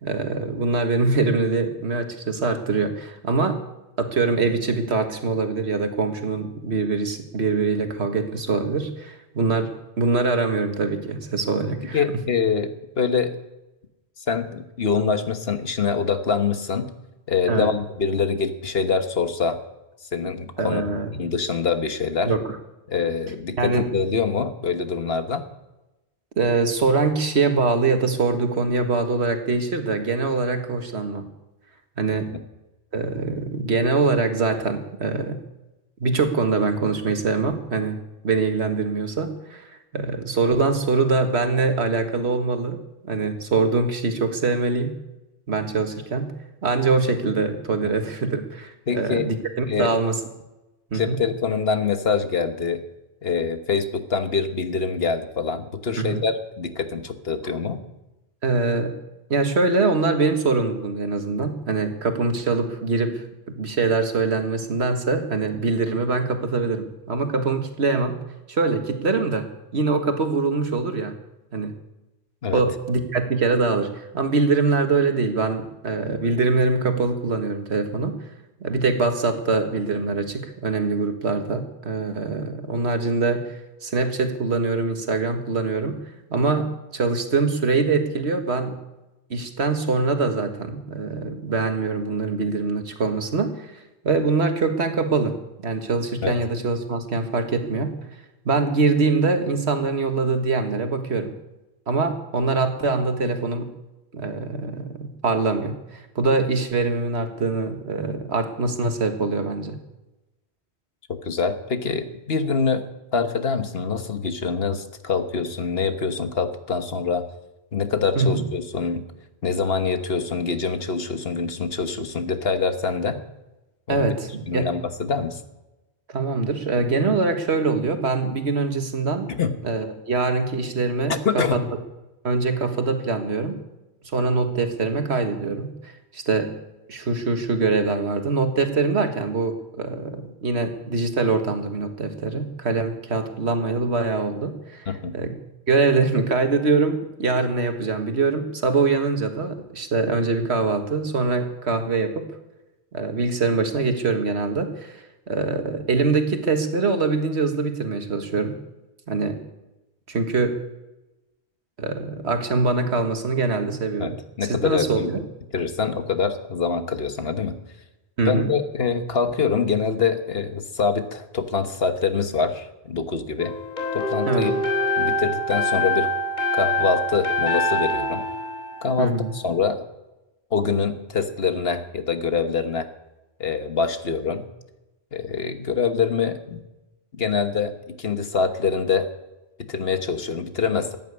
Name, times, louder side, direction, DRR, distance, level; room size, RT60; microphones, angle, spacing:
voice 1, 0.0-3.6 4.0-12.2 17.5-17.7 20.6-21.1 22.3-22.6 23.6-23.9 26.4-31.3 32.0-32.3 32.9-35.4 36.0-38.0 38.2-42.8 43.0-45.0 45.5-46.3 46.6-50.2 50.9-51.2 56.0-56.2 58.4-59.0 59.3-63.2 63.5-68.2 68.5-71.1 71.5-71.7 72.5-78.2 78.6-83.4 83.8-86.0 86.3-88.8 89.3-93.8 94.0-95.4 95.6-97.9 98.5-101.3 101.9-103.7 104.1-109.8 118.2-118.4 123.9-124.7 126.1-129.3 129.6-131.7 132.2-133.6 134.1-136.5 136.9-145.4 145.7-152.3 152.9-158.6 159.1-159.4 160.1-160.6 161.8-164.2 164.4-165.2 168.2-168.5 174.2-174.5 179.0-179.3, right 3 dB, 75° right, 6 dB, 1.8 m, -23 dB
voice 2, 11.8-12.7 13.0-13.4 14.3-16.9 17.3-19.6 20.1-22.3 22.9-25.4 47.8-47.9 48.9-49.3 49.7-49.9 50.9-52.8 53.2-57.8 72.4-72.6 96.2-96.3 111.1-112.9 113.1-117.2 117.7-119.0 119.4-123.2 123.9-124.1 124.5-125.4 129.3-129.5 131.1-131.6 144.9-145.1 164.0-165.1 165.5-167.6 168.2-173.5 173.9-174.6 175.0-176.1 176.5-178.2 178.8-179.8 180.5-182.9 183.4-184.5 185.1-186.6 187.1-189.1 189.6-191.0, left 5 dB, 65° left, 8 dB, 1.5 m, -25 dB
sound 1, 173.4-179.4, left 1 dB, 45° left, 3.2 m, -25 dB
14.5 x 9.4 x 9.7 m, 1.0 s
omnidirectional pair, 1.1 m